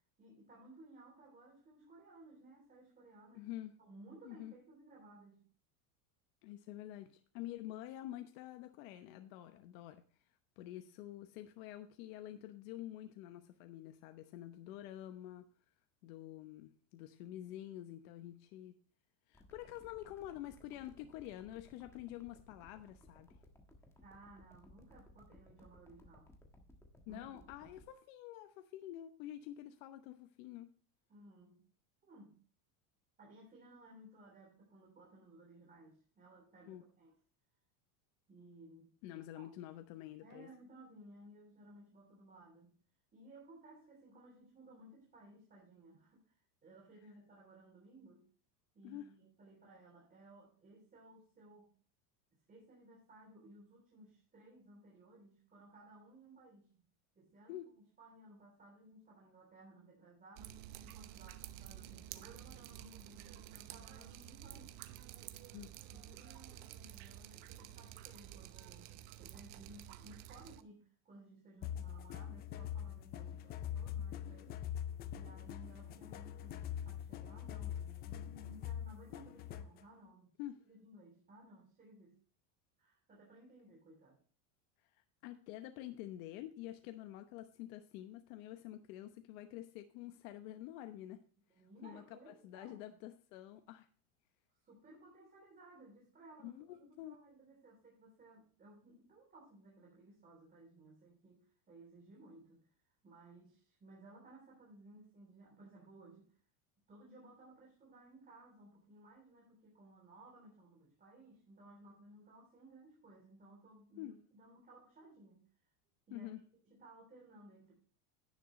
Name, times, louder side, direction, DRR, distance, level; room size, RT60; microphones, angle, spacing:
voice 1, 0.2-3.5 3.8-5.4 24.0-26.3 27.1-27.7 31.1-31.6 32.0-32.4 33.2-37.1 38.3-39.5 40.2-42.7 43.1-48.3 48.7-51.7 52.5-56.7 57.1-65.0 65.3-65.4 65.8-68.9 69.2-74.6 75.1-80.3 80.6-82.2 82.8-84.2 91.5-92.9 94.6-102.6 103.0-106.3 106.9-115.4 116.1-116.4 116.7-117.7, right 2 dB, 20° right, -3 dB, 3.4 m, -59 dB
voice 2, 3.3-3.7 4.2-4.5 6.4-10.0 10.6-15.5 16.0-18.8 19.3-23.4 27.1-30.7 36.7-36.8 39.0-40.5 48.8-49.1 57.5-57.7 65.5-65.7 80.4-80.6 85.2-91.2 91.8-93.9 96.4-97.2 114.0-114.1 116.1-116.4, left 13 dB, 65° left, 8 dB, 1.0 m, -48 dB
sound 1, 19.3-27.9, left 1 dB, 5° left, 1.4 m, -61 dB
Drip, 60.4-70.6, right 12 dB, 60° right, 1.0 m, -51 dB
sound 2, 71.6-79.8, left 10 dB, 25° left, 0.3 m, -43 dB
10.5 x 9.7 x 3.1 m, 0.42 s
supercardioid pair, 150°, 45 cm